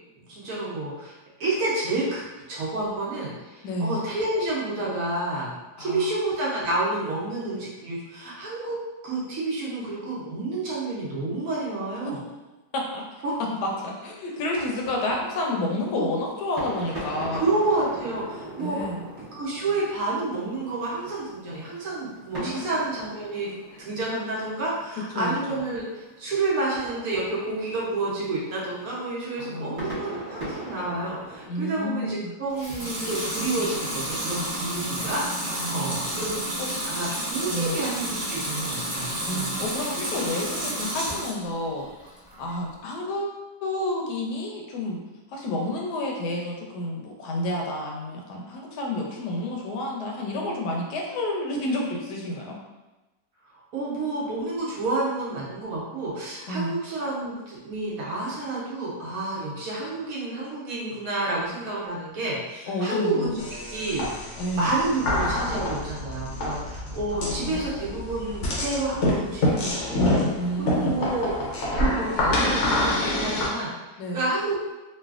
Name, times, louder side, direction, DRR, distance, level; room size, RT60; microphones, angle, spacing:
voice 1, 0.3-2.2 2.5-5.5 5.8-8.8 9.0-12.2 13.2-13.4 15.9-16.1 17.3-18.8 19.1-23.5 23.8-36.4 36.6-39.5 53.7-63.4 63.7-64.1 64.5-70.0 70.6-71.4 71.7-74.6, right 2 dB, 65° right, -6 dB, 1.1 m, -29 dB
voice 2, 3.6-4.0 5.8-6.1 12.0-12.1 12.7-13.0 13.8-17.5 18.6-19.0 22.4-22.6 25.1-25.6 29.4-29.9 31.5-32.3 35.5-36.0 36.6-36.7 37.5-37.8 39.2-41.8 42.4-45.0 45.3-52.6 56.5-56.8 62.7-63.3 64.4-64.7 67.1-67.7 70.4-71.0 74.0-74.3, left 1 dB, 80° left, -1 dB, 1.2 m, -30 dB
sound 1, 14.4-31.5, right 1 dB, 45° right, 1.2 m, -41 dB
Water tap faucet / Sink (filling or washing) / Liquid, 32.5-41.4 41.8-42.6, right 1 dB, 85° right, 0.3 m, -31 dB
sound 2, 63.4-73.5, left 1 dB, 60° left, 0.8 m, -26 dB
3.2 x 2.3 x 2.3 m, 1.1 s
omnidirectional pair, 1.8 m